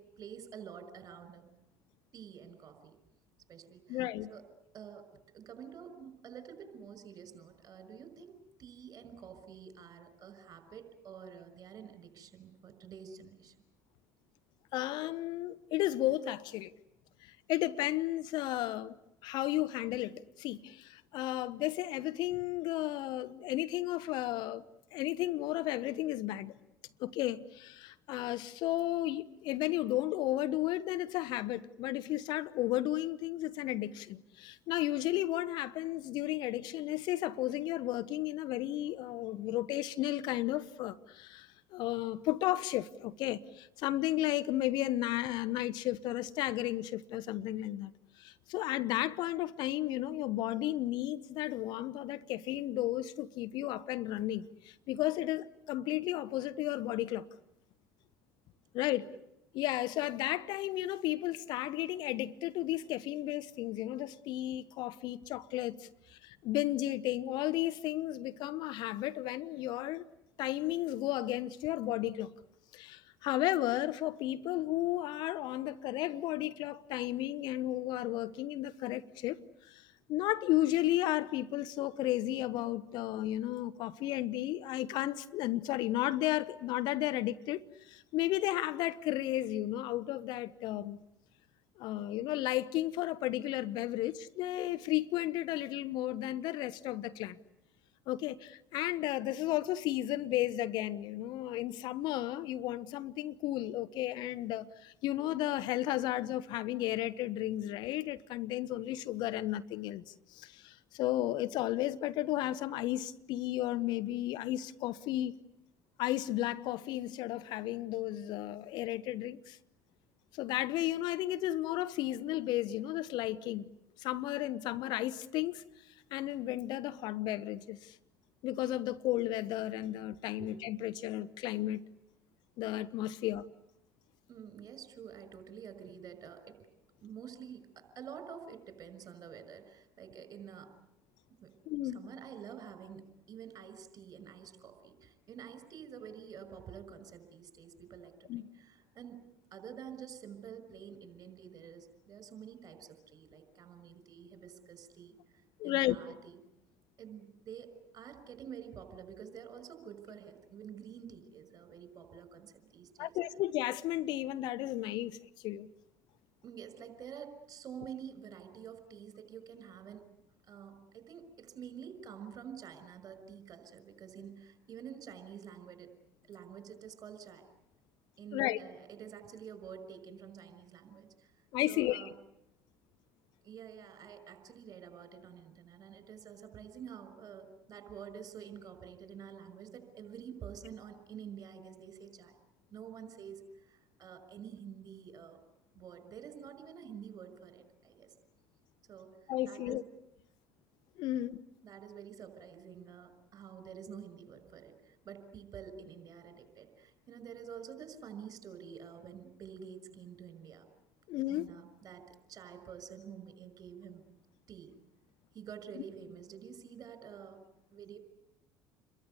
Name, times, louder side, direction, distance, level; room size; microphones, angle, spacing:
voice 1, 0.0-1.5 2.1-3.0 3.5-4.4 4.7-5.1 5.3-13.5 59.0-59.1 130.4-130.5 134.3-136.7 137.0-140.8 141.3-141.5 141.8-149.2 149.5-155.2 155.6-156.3 157.0-163.1 166.4-170.1 170.5-175.9 176.3-177.5 178.2-181.3 181.7-182.1 183.4-192.4 192.7-195.4 195.7-198.1 198.9-199.8 201.6-210.7 211.3-214.0 214.5-214.7 215.3-217.4 217.7-218.0, right 8 dB, 45° right, 5.6 m, -49 dB
voice 2, 3.9-4.3 14.7-16.7 17.2-18.9 19.2-24.6 24.9-26.5 27.0-47.9 48.2-57.2 58.7-59.1 59.5-70.0 70.4-72.3 72.7-91.0 91.8-97.4 98.1-115.3 116.0-119.6 120.3-123.7 124.0-125.6 126.1-127.9 128.4-131.8 132.6-133.4 141.7-142.0 148.3-148.5 155.6-156.0 163.0-165.2 165.4-165.7 178.3-178.6 181.5-182.1 199.3-199.8 201.0-201.4 211.1-211.5, left 15 dB, 55° left, 1.0 m, -33 dB
29.0 x 22.5 x 8.4 m
figure-of-eight pair, 60°, 9 cm